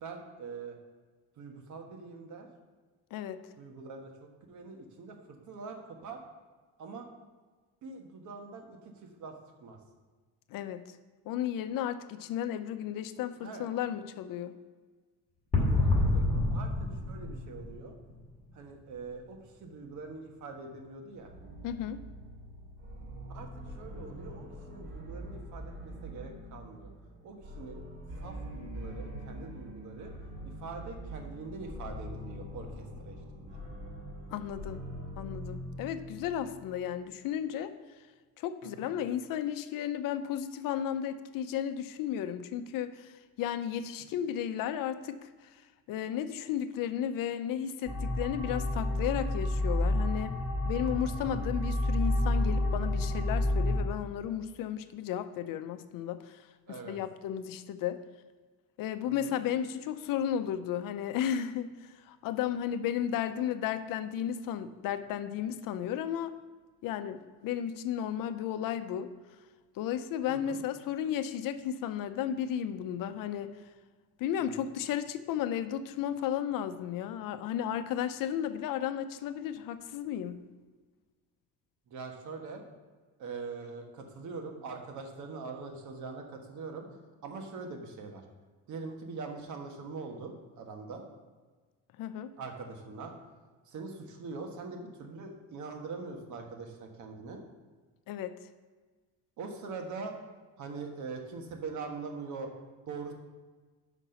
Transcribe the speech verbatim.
Ben e, duygusal biriyim der. Evet. Duygularına çok güvenir. İçinde fırtınalar kopar ama bir dudağından iki çift laf çıkmaz. Evet. Onun yerine artık içinden Ebru Gündeş'ten fırtınalar evet. mı çalıyor? Artık şöyle bir şey oluyor. Hani e, o kişi duygularını ifade edemiyordu ya. Hı hı. Artık şöyle oluyor. O kişinin duygularını ifade etmesine gerek kalmıyor. O kişinin saf duyguları, kendi duyguları ifade kendiliğinden ifade ediliyor orkestra eşliğinde. Anladım, anladım. Evet, güzel aslında yani düşününce çok güzel ama insan ilişkilerini ben pozitif anlamda etkileyeceğini düşünmüyorum. Çünkü yani yetişkin bireyler artık e, ne düşündüklerini ve ne hissettiklerini biraz saklayarak yaşıyorlar. Hani benim umursamadığım bir sürü insan gelip bana bir şeyler söylüyor ve ben onları umursuyormuş gibi cevap veriyorum aslında. Mesela evet. yaptığımız işte de. E, bu mesela benim için çok sorun olurdu. Hani adam hani benim derdimle dertlendiğini san, dertlendiğimi sanıyor ama yani benim için normal bir olay bu. Dolayısıyla ben mesela sorun yaşayacak insanlardan biriyim bunda. Hani bilmiyorum, çok dışarı çıkmaman, evde oturman falan lazım ya. Hani arkadaşlarınla bile aran açılabilir. Haksız mıyım? Ya şöyle e, katılıyorum. Arkadaşlarının aran açılacağına katılıyorum. Ama şöyle de bir şey var. Diyelim ki bir yanlış anlaşılma oldu aranda. Hı hı. Arkadaşınla. Seni suçluyor. Sen de bir türlü inandıramıyorsun arkadaşına kendini. Evet. O sırada hani e, kimse beni anlamıyor, doğru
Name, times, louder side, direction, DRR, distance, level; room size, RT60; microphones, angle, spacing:
voice 1, 0.0-0.7 1.4-2.5 3.6-5.2 5.5-6.2 6.8-7.1 7.8-8.9 9.2-9.3 9.6-9.8 13.4-13.7 15.6-17.9 18.5-21.3 23.3-23.5 23.8-26.9 27.2-27.8 28.2-30.1 30.6-33.6 38.6-38.9 51.2-51.5 56.7-57.0 59.1-59.4 70.3-70.6 74.5-74.6 81.9-82.6 83.2-86.8 87.2-88.2 88.7-91.0 92.4-93.1 93.7-97.4 99.4-100.1 100.6-102.5 102.9-103.1, right 4 dB, 60° right, 3 dB, 1.5 m, -43 dB
voice 2, 3.1-3.4 10.5-10.8 11.3-14.5 21.6-22.0 34.3-34.9 35.2-37.7 38.4-45.3 45.9-50.4 50.6-56.4 56.7-58.0 58.8-61.7 62.1-66.3 66.8-69.1 69.8-73.5 74.2-80.4 92.0-92.3 98.1-98.3, left 10 dB, 75° left, 11 dB, 0.7 m, -34 dB
sound 1, 15.5-18.2, left 2 dB, 20° left, 2.3 m, -28 dB
sound 2, 21.2-36.9, equal, 40° right, 2.6 m, -44 dB
sound 3, 47.9-53.8, left 1 dB, ahead, 1.9 m, -29 dB
6.0 x 5.9 x 6.9 m, 1.4 s
cardioid pair, 120°, 34 cm